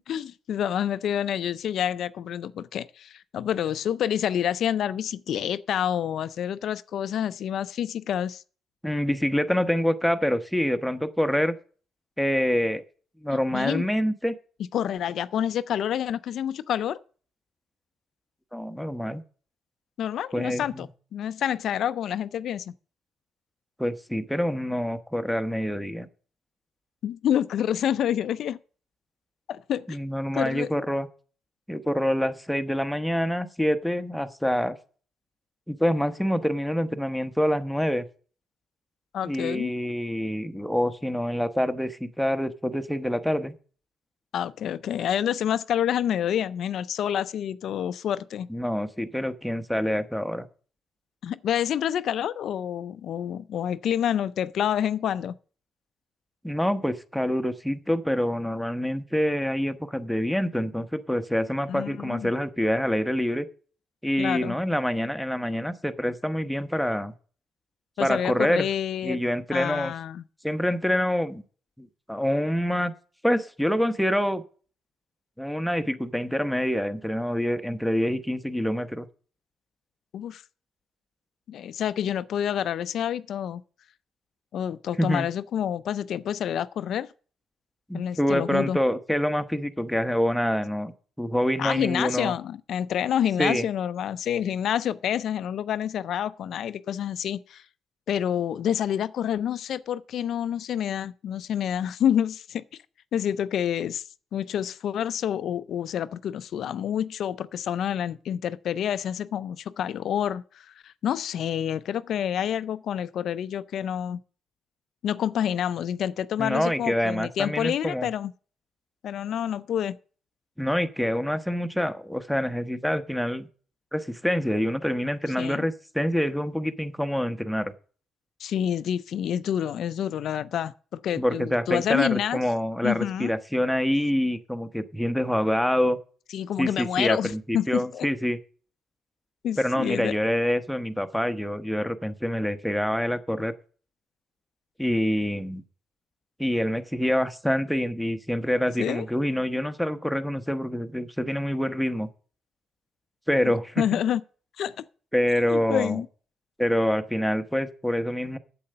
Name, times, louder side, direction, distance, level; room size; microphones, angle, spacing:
voice 1, 0.1-8.4 13.5-13.8 14.7-17.0 20.0-22.7 27.0-28.6 29.5-30.0 30.3-30.9 39.1-39.7 44.3-48.5 51.2-55.3 61.7-62.3 64.2-64.6 68.0-69.2 69.5-70.2 80.1-80.4 81.5-83.6 84.5-87.1 87.9-88.8 91.6-97.6 98.1-102.6 103.1-104.0 104.3-114.2 115.0-118.3 119.0-120.0 125.4-125.7 128.4-132.4 132.8-133.3 136.3-138.1 139.4-140.1 148.8-149.1 153.4-154.2 154.6-154.7 155.5-156.1, left 9 dB, 70° left, 0.5 m, -28 dB
voice 2, 8.8-11.6 12.2-12.8 13.2-14.3 18.5-19.2 20.3-20.9 23.8-26.1 29.9-31.1 31.7-34.8 35.7-38.1 39.2-43.5 48.5-50.5 56.4-63.5 64.0-67.1 68.0-68.7 69.0-69.9 70.4-71.4 71.8-72.9 73.2-74.4 75.4-79.1 85.0-85.3 87.9-92.3 93.4-93.7 116.4-118.1 120.6-123.5 123.9-127.7 131.2-136.0 136.6-138.4 139.6-143.5 144.8-145.6 146.4-152.1 153.3-153.8 155.1-156.0 156.6-158.4, equal, ahead, 1.0 m, -26 dB
8.6 x 7.7 x 6.7 m
cardioid pair, 90°, 0 cm